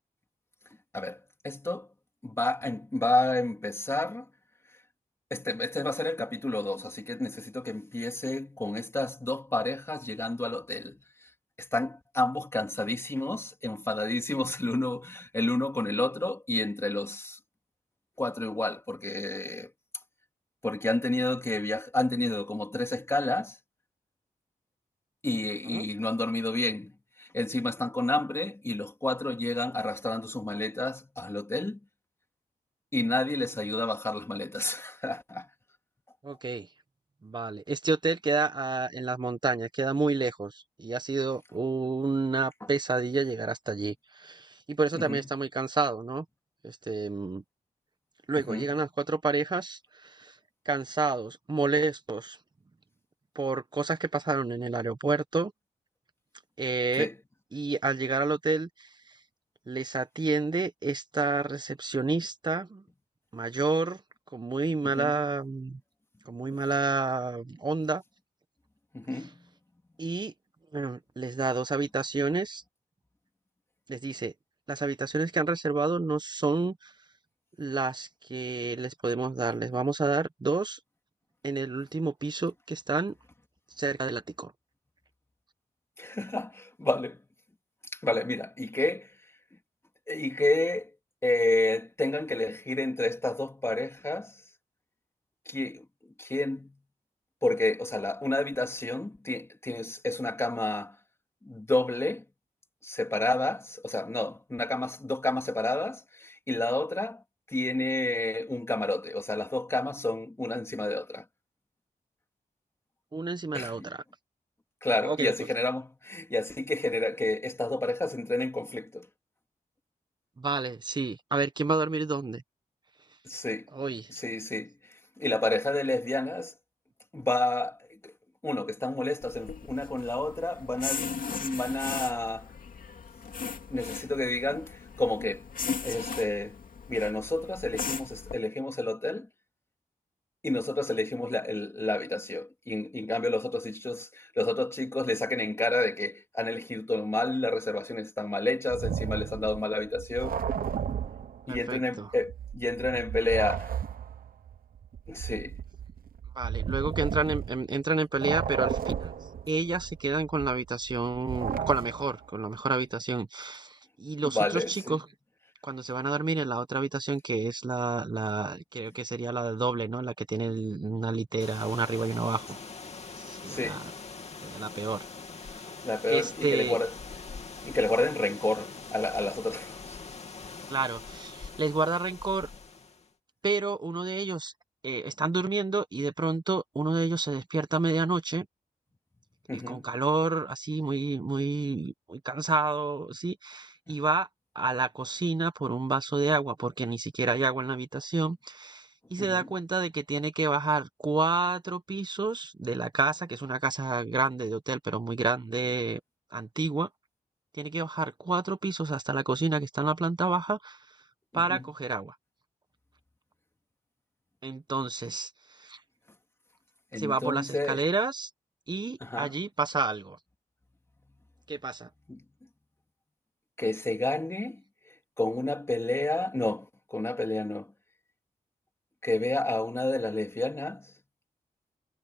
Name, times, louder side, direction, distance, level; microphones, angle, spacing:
voice 1, 0.9-1.9 2.2-4.2 5.3-11.0 11.2-11.3 11.6-17.4 18.2-19.7 20.6-23.6 25.2-31.8 32.9-35.5 44.9-45.2 48.4-48.7 57.0-57.1 64.8-65.1 68.9-69.3 86.0-87.2 87.9-89.1 90.1-90.9 91.2-94.4 95.4-95.8 96.2-96.8 97.4-100.9 101.4-102.2 102.8-107.2 107.5-111.2 113.5-113.8 114.8-119.1 123.2-123.7 124.1-124.7 125.2-126.5 127.1-128.1 128.4-131.1 131.4-132.5 133.7-135.4 135.8-136.5 136.9-139.3 140.4-150.4 151.5-153.7 155.1-155.5 164.2-165.0 173.5-173.8 175.8-176.9 177.6-180.0 189.5-189.9 193.9-194.0 199.2-199.5 211.3-211.6 216.9-217.8 219.0-219.3 222.1-222.2 223.6-224.6 225.2-227.7 229.0-230.9, left 2 dB, 15° left, 3.3 m, -30 dB
voice 2, 36.2-36.7 37.2-46.2 46.6-47.4 48.3-50.3 50.6-52.4 53.3-55.5 56.6-57.1 57.5-58.9 59.7-62.8 63.3-64.0 64.3-65.8 66.2-68.0 69.1-69.3 70.0-70.3 70.7-72.6 73.9-74.3 74.7-76.9 77.6-80.8 81.4-83.1 83.8-84.5 113.1-114.0 115.0-115.3 120.4-122.4 123.7-124.1 151.5-152.1 156.3-159.1 159.5-165.0 165.6-172.6 173.2-173.8 174.4-175.0 175.5-175.7 176.1-176.8 180.7-182.5 183.4-184.5 184.8-188.5 189.5-194.3 194.5-206.0 206.3-206.9 207.5-210.8 211.3-212.1 214.4-215.3 215.6-215.8 217.0-218.3 218.7-220.2 221.5-221.9, right 3 dB, 30° right, 1.4 m, -29 dB
sound 1, 129.2-138.4, left 6 dB, 75° left, 2.4 m, -37 dB
sound 2, 148.7-151.8 152.1-157.9 158.2-162.2, right 8 dB, 80° right, 0.9 m, -34 dB
sound 3, 171.4-183.1, left 4 dB, 50° left, 2.6 m, -43 dB
wide cardioid pair, 155°, 15 cm